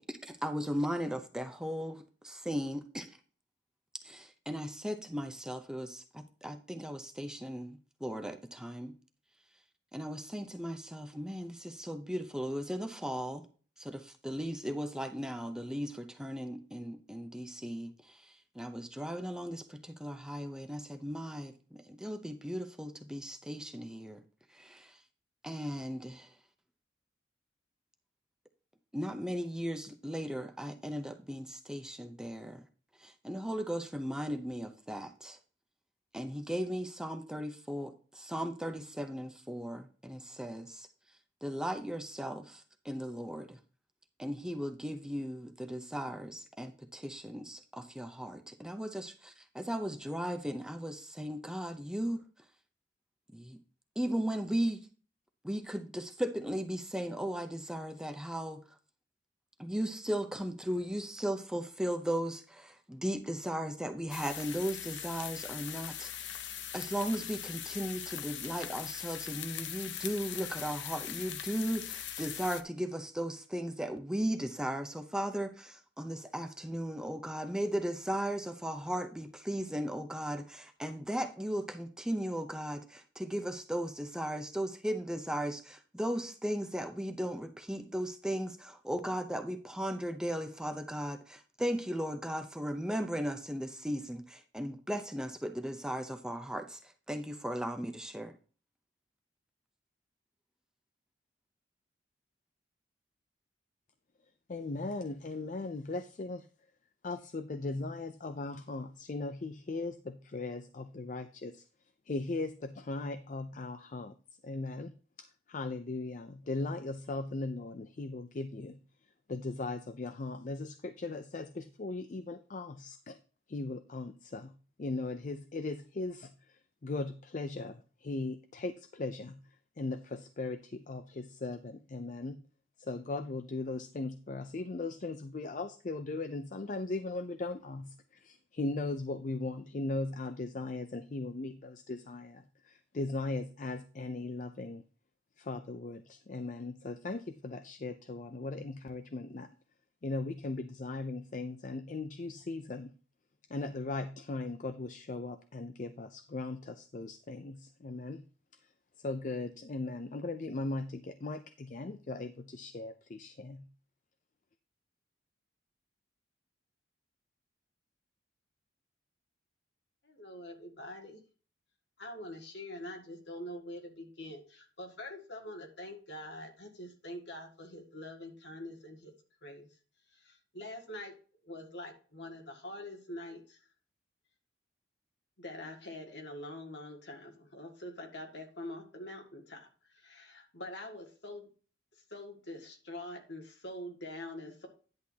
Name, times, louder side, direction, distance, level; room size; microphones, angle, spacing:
voice 1, 0.0-3.2 4.0-8.9 9.9-13.4 13.8-24.2 24.5-25.0 25.4-26.3 28.9-32.7 33.0-35.4 36.1-40.9 41.4-43.6 44.2-52.2 53.3-53.6 54.0-54.8 55.4-58.6 59.6-98.3, equal, 5° right, 0.6 m, -37 dB
Frying food, 64.1-72.6, left 10 dB, 90° left, 0.7 m, -41 dB
voice 2, 104.5-106.5 107.0-111.6 112.1-114.1 114.4-114.9 115.2-118.8 119.3-123.2 123.5-124.5 124.8-129.4 129.8-132.4 132.8-137.9 138.2-144.8 145.4-149.5 150.0-152.9 153.5-158.2 159.0-163.7, left 2 dB, 45° left, 0.5 m, -38 dB
voice 3, 170.0-171.2 172.0-179.1 179.4-179.7 180.1-181.2 181.4-183.6 185.4-189.7 189.9-191.5 192.1-194.7, left 1 dB, 75° left, 1.9 m, -45 dB
10.5 x 7.9 x 2.8 m
head